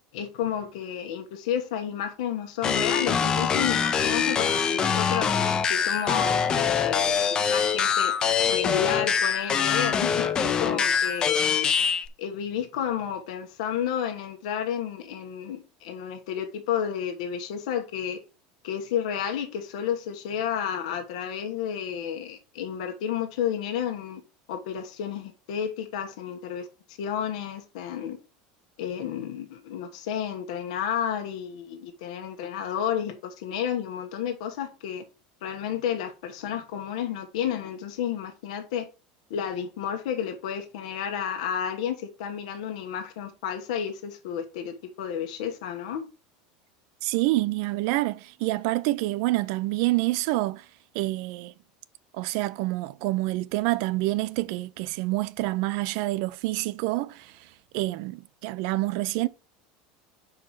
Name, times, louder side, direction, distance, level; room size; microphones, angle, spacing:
voice 1, 0.1-5.3 5.7-7.2 7.5-8.1 8.4-11.4 12.2-18.2 18.6-24.2 24.5-28.2 28.8-35.0 35.4-38.9 39.3-46.0, left 9 dB, 80° left, 1.2 m, -31 dB
sound 1, 2.6-12.1, left 7 dB, 20° left, 0.6 m, -24 dB
voice 2, 47.0-50.7 50.9-51.5 52.1-57.5 57.7-59.3, right 19 dB, 60° right, 0.5 m, -27 dB
5.8 x 4.7 x 4.7 m
supercardioid pair, 155°, 4 cm